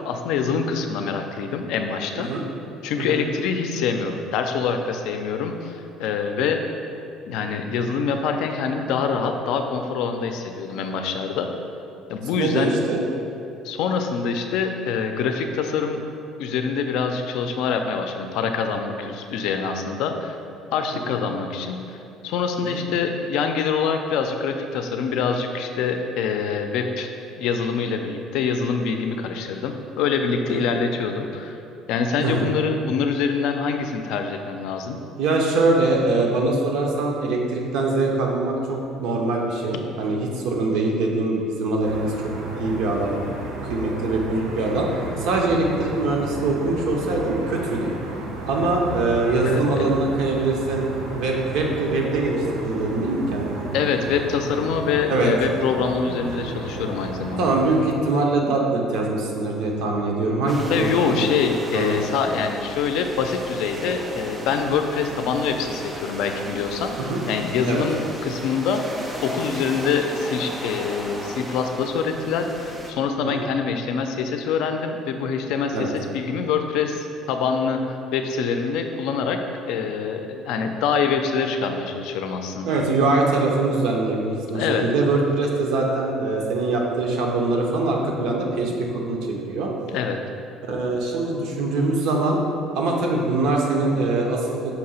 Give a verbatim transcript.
Aslında yazılım kısmına meraklıydım en başta. Çünkü elektriği hiç sevmiyorum. Ders olarak da sevmiyorum. Ee, ve yani yazılım yaparken kendimi daha rahat, daha konfor alanında hissediyordum en başlarda. Ya bu yüzden sonrasında işte e, grafik tasarım üzerinde birazcık çalışmalar yapmaya başladım. Para kazanmak üzerine aslında. Harçlık kazanmak için. Sonrasında işte yan gelir olarak birazcık grafik tasarım, birazcık işte e, web yazılımı ile birlikte yazılım bilgimi karıştırdım. Öyle birlikte ilerletiyordum. Yani sence bunların bunlar üzerinden hangisini tercih etmen lazım? Ya şöyle, e, bana sorarsan elektrikten zevk almak çok normal bir şey. Hani hiç sorun değil, dediğim bizim alanımız çok iyi bir alan, kıymetli ve büyük bir alan. Sadece elektrik mühendisliği okumuş olsaydım kötüydü. Ama e, yazılım alanına kayabilirsin, web, web, webde geliştirdiğin değil mi kendine? Evet, web tasarımı ve evet. web programlama üzerinde çalışıyorum aynı zamanda. Tamam, büyük ihtimalle .nokta net yazmışsındır diye tahmin ediyorum. Hangi Tabii yok şey, e, sağ, yani şöyle basit düzeyde e, ben WordPress tabanlı web sitesi yapıyorum belki biliyorsan. Yani yazılım evet. kısmında okul üzerinde C plus plus öğrettiler. Sonrasında ben kendim H T M L C S S öğrendim ve bu H T M L C S S evet. bilgimi WordPress tabanlı web sitelerinde kullanarak e, yani daha iyi web siteleri çıkarmaya çalışıyorum aslında. Evet, U I tarafını düzenliyorsun. Evet. Ve WordPress'te zaten e, senin yaptığın şablonları falan arka planda P H P kodunu çekiyor. Evet. E, şimdi düşündüğümüz zaman ama tabii bunlar senin e, asıl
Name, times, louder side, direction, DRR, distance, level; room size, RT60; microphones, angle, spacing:
voice 1, 0.0-2.3 2.8-6.6 7.3-11.5 12.1-12.8 13.6-16.0 16.4-20.4 20.7-22.0 22.2-27.1 27.4-31.6 31.9-35.0 49.4-49.9 53.7-57.5 60.7-68.8 69.2-79.4 79.6-82.7 84.5-84.9 89.9-90.2, left 5 dB, 70° left, 6 dB, 0.4 m, -25 dB
voice 2, 12.4-13.0 21.0-21.1 22.7-22.8 30.5-30.7 32.2-32.5 35.2-42.3 42.6-43.2 43.6-47.9 48.5-50.9 51.1-53.6 55.1-55.3 57.4-61.3 61.7-62.0 67.1-67.2 67.6-67.8 73.4-73.5 75.7-75.9 82.6-89.7 90.6-92.4 92.7-94.8, right 2 dB, 70° right, 0 dB, 0.9 m, -23 dB
sound 1, 41.8-57.8, right 2 dB, 90° right, 1.1 m, -33 dB
sound 2, 60.5-72.9, right 1 dB, 15° right, 0.5 m, -35 dB
5.9 x 2.9 x 5.6 m, 2.7 s
cardioid pair, 160°, 0 cm